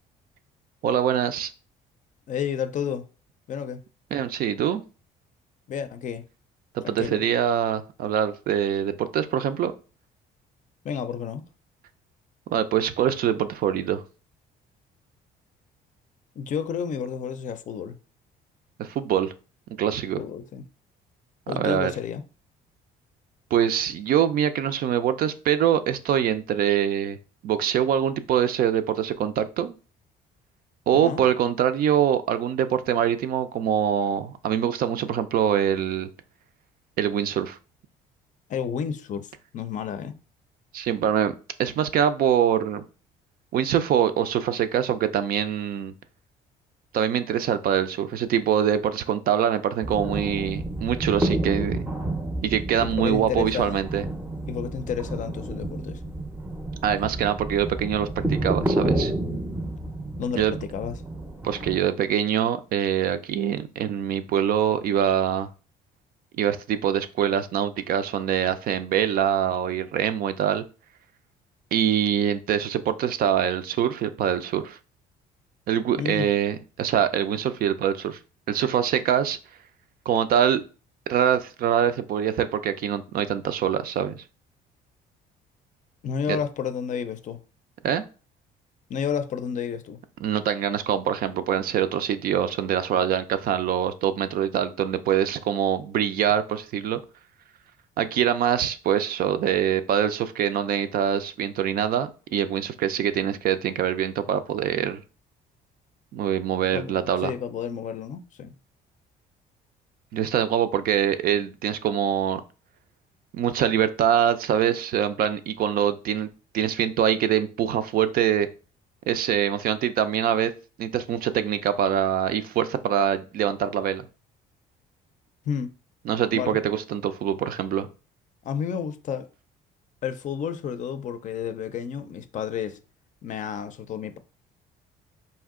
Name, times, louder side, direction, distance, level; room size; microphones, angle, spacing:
voice 1, 0.8-1.5 4.1-4.8 6.7-9.7 12.5-14.0 18.8-19.3 19.7-20.2 21.5-21.9 23.5-27.2 27.4-29.8 30.9-36.1 37.0-37.6 40.7-42.8 43.5-45.9 46.9-51.8 52.4-54.0 56.8-59.1 60.3-60.6 61.4-65.5 66.4-70.6 71.7-74.8 75.7-78.2 78.5-79.4 80.1-80.6 81.1-84.2 86.3-86.4 87.8-88.0 90.2-97.0 98.0-105.0 106.1-107.3 110.1-112.4 113.3-116.3 116.5-118.5 119.1-120.5 120.8-124.1 126.1-127.9, right 9 dB, 60° right, 0.5 m, -24 dB
voice 2, 2.3-3.1 3.5-3.8 5.7-6.2 6.8-7.2 10.8-11.4 16.4-18.0 20.1-20.7 21.5-22.2 30.9-31.2 38.5-40.2 52.8-53.8 54.5-56.0 60.2-61.0 75.9-76.3 86.0-87.4 88.9-90.0 106.7-108.5 125.5-125.7 126.3-126.6 128.4-129.3 130.0-132.8 133.2-134.2, left 7 dB, 50° left, 0.5 m, -31 dB
sound 1, 49.8-61.8, right 1 dB, 10° right, 0.6 m, -30 dB
4.3 x 2.7 x 3.6 m
cardioid pair, 110°, 17 cm